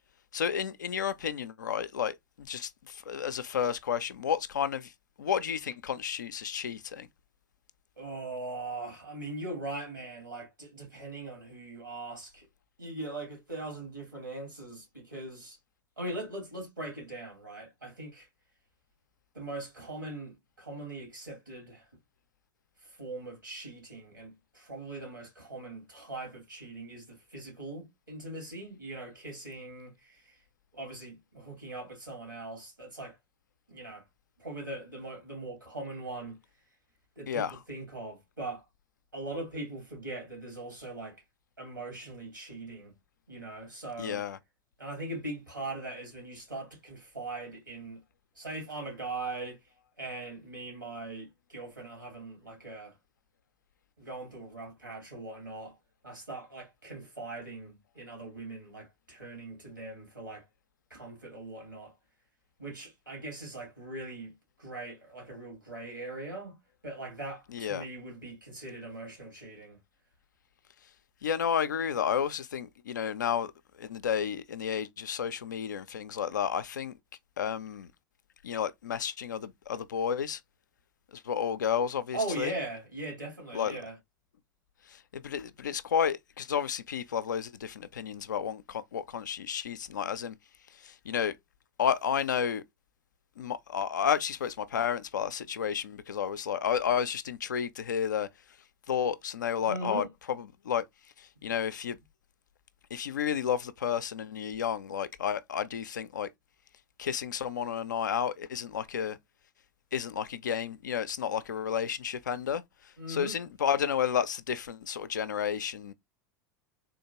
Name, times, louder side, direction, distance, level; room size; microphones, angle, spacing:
voice 1, 0.3-4.9 5.2-7.1 37.3-37.6 44.0-44.4 67.5-67.8 71.2-73.5 73.8-76.9 77.4-77.9 78.4-80.4 81.1-82.5 83.5-83.8 84.9-90.4 90.8-91.3 91.8-92.6 93.4-98.3 98.9-100.8 101.2-102.0 102.9-106.3 107.0-109.2 109.9-115.9, left 8 dB, 70° left, 0.4 m, -31 dB
voice 2, 8.0-12.5 12.8-15.6 16.0-18.3 19.3-21.8 22.8-30.4 30.7-33.2 33.7-34.0 34.4-36.4 37.2-38.7 39.1-41.2 41.6-43.0 43.3-44.2 44.8-48.0 48.4-49.6 50.0-52.9 54.0-55.8 56.0-60.4 60.9-61.9 62.6-66.6 66.8-69.8 82.1-84.0 99.6-100.1 113.0-113.4, right 2 dB, 90° right, 2.3 m, -40 dB
3.8 x 2.8 x 2.8 m
figure-of-eight pair, 85°, 10 cm